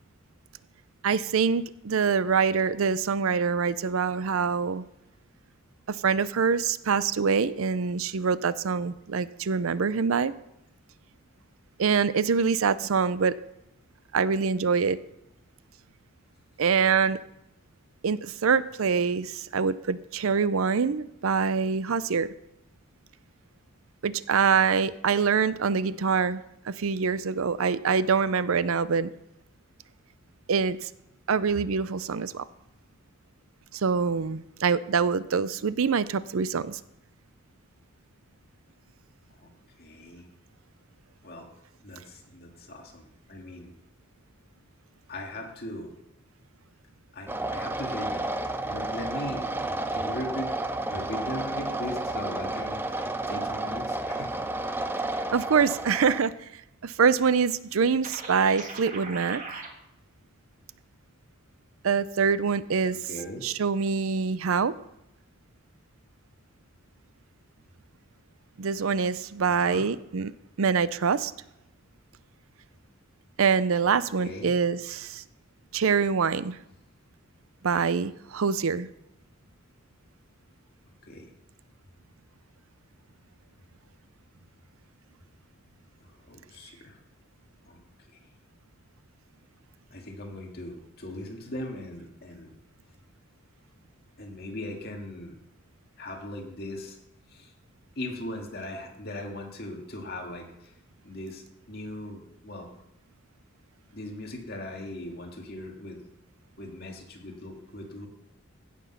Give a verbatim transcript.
I think the writer, the songwriter, writes about how a friend of hers passed away, and she wrote that song like to remember him by. And it's a really sad song, but I really enjoy it. And in third place, I would put Cherry Wine by Hozier, which I I learned on the guitar a few years ago. I, I don't remember it now, but it's a really beautiful song as well. So I that would those would be my top three songs. Okay. Well, that's that's awesome. I mean, I have to I, I have to hear it. Uh, let me uh, repeat, repeat them again, please, so I can take some notes. Of course. First one is Dreams by Fleetwood Mac. A third one is Okay. Show Me How. This one is by Uh-huh. M- Men I Trust. And the last one Okay. is Cherry Wine by Hosier. Okay. Oh, sure. Okay. I think I'm going to to listen to them and and and maybe I can have like this influence that I that I want to to have like this new well this music that I want to hear with with message with with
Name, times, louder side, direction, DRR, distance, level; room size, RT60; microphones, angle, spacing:
voice 1, 1.0-4.8 5.9-10.3 11.8-13.4 14.1-15.0 16.6-17.2 18.0-22.3 24.0-29.1 30.5-30.9 31.3-32.5 33.7-36.8 55.3-56.3 56.8-59.6 61.8-63.0 63.4-64.7 68.6-70.3 70.6-71.3 73.4-75.2 75.7-76.6 77.6-78.9, right 5 dB, 75° right, 16 dB, 0.5 m, -25 dB
voice 2, 39.8-40.3 41.2-41.5 41.8-43.7 45.1-45.9 47.1-50.5 50.8-54.4 63.1-63.4 69.5-69.9 74.2-74.5 81.1-81.2 86.2-87.0 87.7-87.8 89.9-92.5 94.2-95.4 96.0-97.0 97.3-97.5 98.0-100.7 101.0-102.7 103.9-106.0 106.6-108.1, left 1 dB, 45° left, 1 dB, 2.1 m, -39 dB
sound 1, 47.3-56.2, right 2 dB, 10° right, 0.5 m, -31 dB
sound 2, 58.0-59.7, right 3 dB, 35° right, 1.6 m, -39 dB
15.5 x 6.0 x 5.8 m, 0.84 s
head